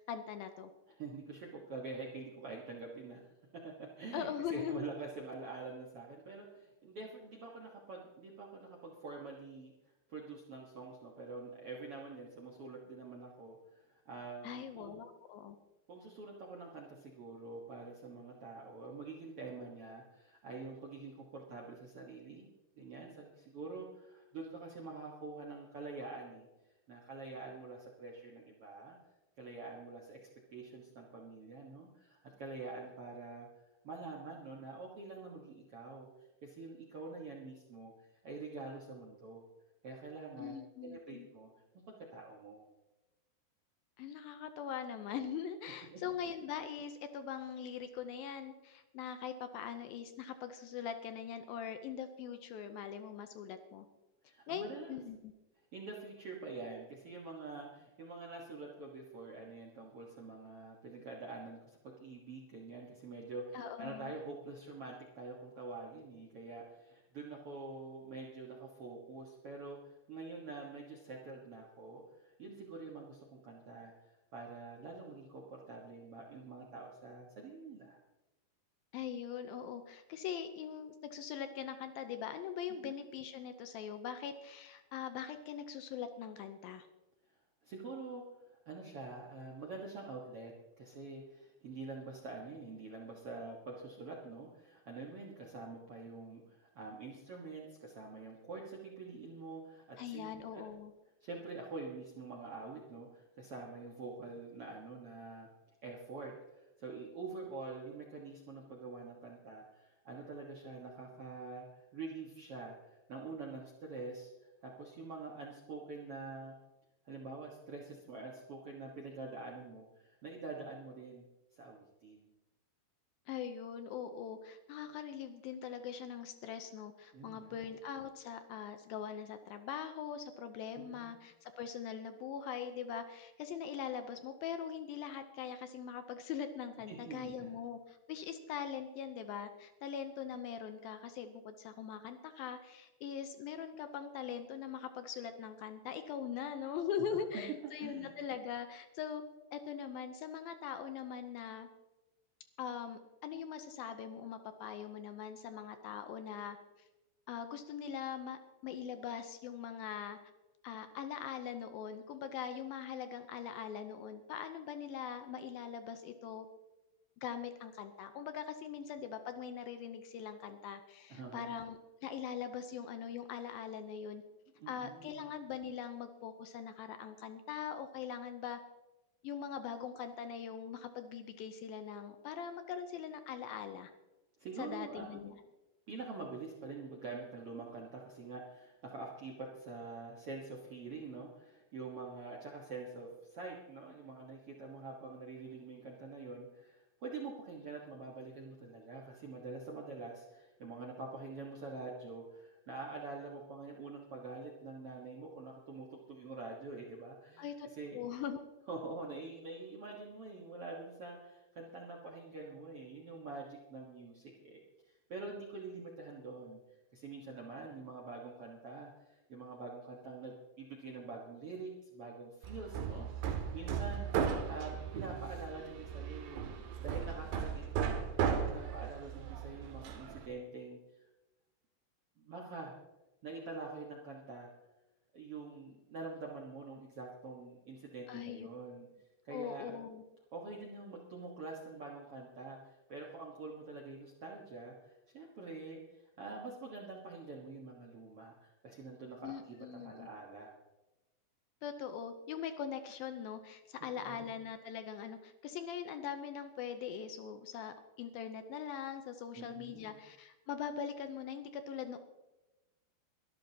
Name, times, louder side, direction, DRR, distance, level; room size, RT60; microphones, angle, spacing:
voice 1, 0.1-0.7 4.1-4.9 14.4-15.6 40.4-41.3 44.0-53.9 54.5-55.3 63.5-64.1 78.9-86.9 100.0-100.9 123.3-149.2 149.5-151.7 152.6-156.6 157.3-160.2 160.6-166.5 167.2-174.2 174.7-178.6 179.2-183.9 184.6-185.3 207.4-207.7 207.9-208.4 238.1-238.5 239.3-240.0 249.2-250.1 251.6-262.0, left 8 dB, 80° left, 9 dB, 2.2 m, -42 dB
voice 2, 1.0-3.2 3.5-9.7 10.1-15.0 15.9-22.5 22.8-26.5 26.9-29.0 29.4-33.5 33.8-36.1 36.4-37.9 38.2-39.4 39.8-40.6 40.8-41.5 41.9-42.6 45.9-46.1 54.2-55.0 55.7-78.0 82.8-82.9 87.6-88.2 88.7-100.6 101.2-105.5 105.8-116.5 117.0-121.3 121.5-122.3 127.1-127.6 130.8-131.2 136.9-137.5 147.1-147.4 147.8-148.1 171.1-171.5 174.6-175.2 184.4-185.4 185.9-208.0 208.7-216.6 216.9-224.1 224.5-226.5 226.8-228.0 228.4-230.8 232.2-232.7 233.2-234.5 235.1-238.9 239.2-239.7 240.3-250.6 253.9-254.4 259.3-260.0, right 3 dB, 65° right, -1 dB, 1.4 m, -46 dB
Hammer, 222.4-230.3, right 7 dB, 85° right, 3.3 m, -36 dB
22.5 x 13.0 x 2.9 m, 1.0 s
omnidirectional pair, 4.9 m